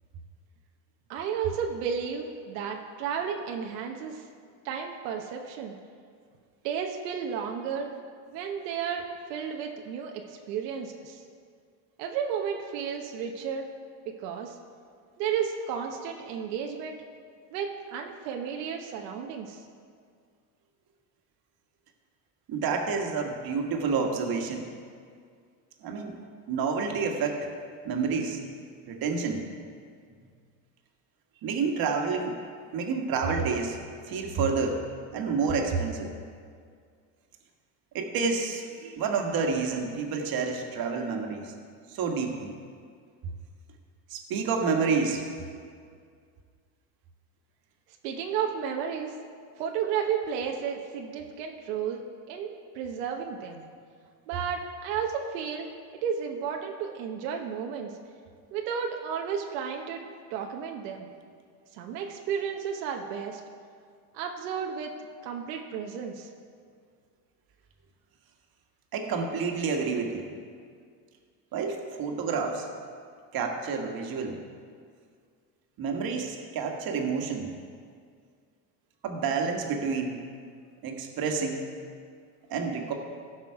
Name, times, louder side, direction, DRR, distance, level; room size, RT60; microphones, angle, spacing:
voice 1, 1.1-4.2 4.6-5.7 6.6-7.9 8.3-11.2 12.0-13.7 14.2-14.6 15.2-17.0 17.5-19.6 48.0-49.1 49.6-53.6 54.3-55.7 56.0-57.9 58.5-61.1 61.7-63.4 64.1-64.9 65.2-66.3, right 7 dB, 90° right, 2 dB, 1.0 m, -33 dB
voice 2, 22.5-24.6 25.8-26.2 26.5-27.5 27.8-28.5 28.9-29.4 31.4-32.4 32.7-33.8 34.0-34.8 35.1-36.1 37.9-41.5 41.9-42.5 44.1-45.2 68.9-70.3 71.5-72.7 73.3-74.4 75.8-77.5 79.0-80.2 80.8-81.7 82.5-82.9, right 5 dB, 50° right, 3 dB, 1.6 m, -29 dB
15.5 x 6.0 x 4.7 m, 2.1 s
supercardioid pair, 115°, 46 cm